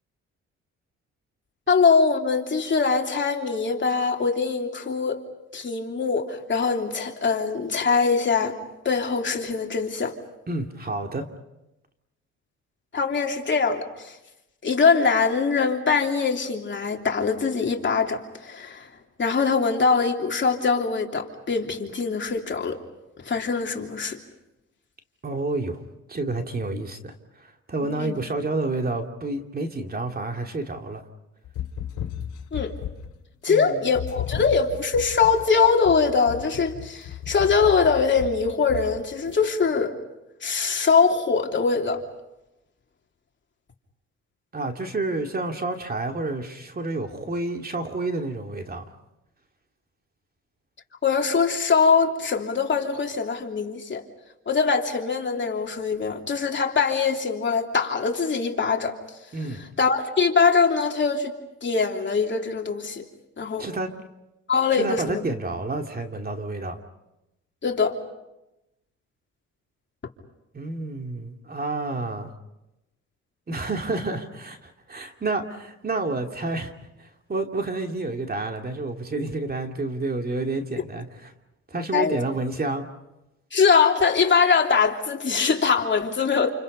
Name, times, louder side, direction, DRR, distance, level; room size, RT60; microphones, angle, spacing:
voice 1, 1.7-5.2 5.5-8.6 8.8-10.1 12.9-14.2 14.6-18.9 19.2-22.8 23.2-24.2 28.0-28.2 32.5-32.7 33.4-40.0 40.4-42.0 51.0-54.0 54.5-59.0 59.8-61.3 61.6-63.0 63.4-63.7 64.5-65.3 67.6-68.0 81.9-82.2 83.5-86.5, left 5 dB, 40° left, 2 dB, 3.2 m, -22 dB
voice 2, 10.5-11.3 25.2-25.8 26.1-31.0 33.5-33.8 44.5-48.8 59.3-59.6 63.6-63.9 64.7-66.8 70.5-72.3 73.5-76.7 77.0-81.3 81.7-82.9, right 2 dB, 30° right, 4 dB, 2.7 m, -29 dB
sound 1, 31.4-33.2 33.9-39.4, left 10 dB, 85° left, 2.2 m, -35 dB
29.0 x 29.0 x 5.5 m, 0.94 s
cardioid pair, 90°, 30 cm